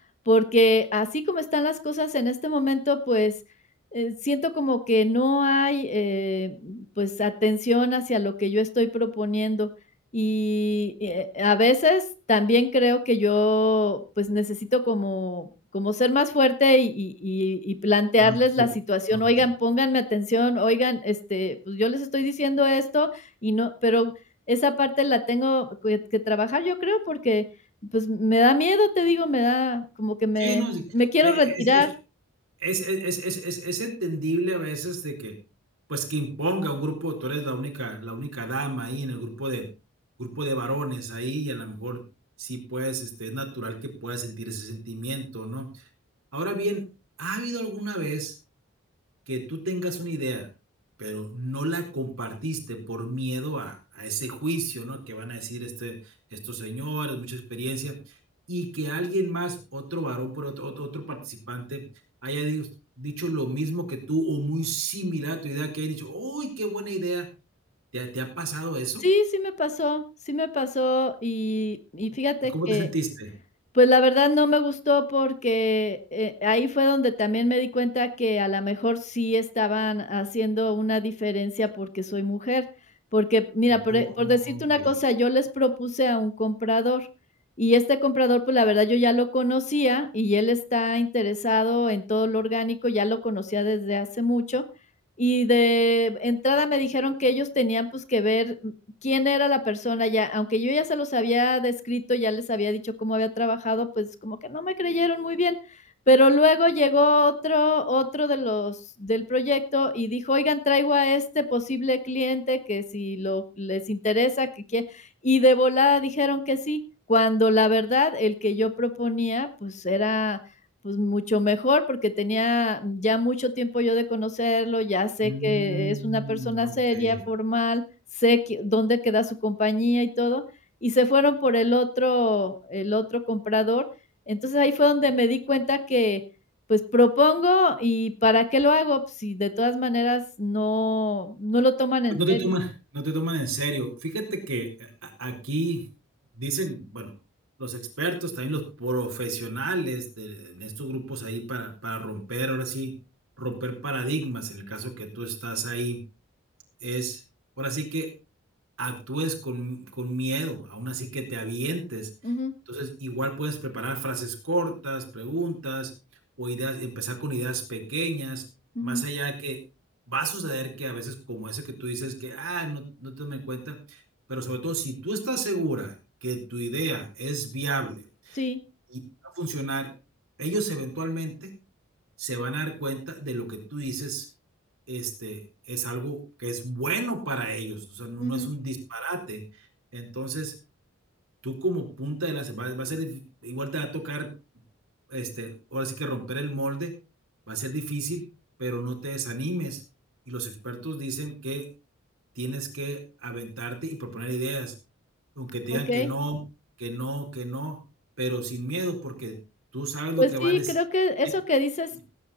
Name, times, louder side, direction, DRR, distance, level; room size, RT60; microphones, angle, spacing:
voice 1, 0.3-3.3 3.9-9.7 10.1-12.0 12.3-15.5 15.7-24.1 24.5-27.4 27.9-31.9 69.0-72.9 73.7-82.6 83.1-87.1 87.6-94.6 95.2-98.7 99.0-105.5 106.1-108.7 109.0-116.8 117.1-120.4 120.8-127.8 128.2-130.4 130.8-133.8 134.3-136.2 136.7-142.2 162.2-162.5 168.8-169.0 178.3-178.6 188.2-188.5 205.9-206.1 210.2-211.9, left 2 dB, 35° left, 12 dB, 1.3 m, -23 dB
voice 2, 18.2-18.6 19.1-19.4 30.4-30.8 31.2-31.8 32.6-35.3 35.9-39.7 40.2-42.0 42.4-45.8 46.3-46.9 47.2-48.3 49.3-50.5 51.0-58.1 58.5-61.8 62.2-62.7 63.0-67.3 67.9-69.0 72.5-73.3 83.7-84.9 125.2-127.2 142.1-145.8 146.3-147.1 147.6-152.9 153.4-156.0 156.8-157.2 157.6-158.1 158.8-162.3 162.7-165.9 166.4-168.4 168.8-169.6 170.1-174.0 174.3-175.9 176.2-178.5 178.9-179.0 179.3-179.9 180.4-181.5 182.2-184.3 184.9-189.4 189.9-190.5 191.4-194.3 195.1-197.0 197.5-198.2 198.6-199.8 200.3-201.7 202.4-204.7 205.4-206.4 206.8-207.8 208.2-209.4 209.7-210.7, right 2 dB, 90° right, 2 dB, 4.1 m, -31 dB
17.0 x 9.6 x 4.2 m, 0.29 s
head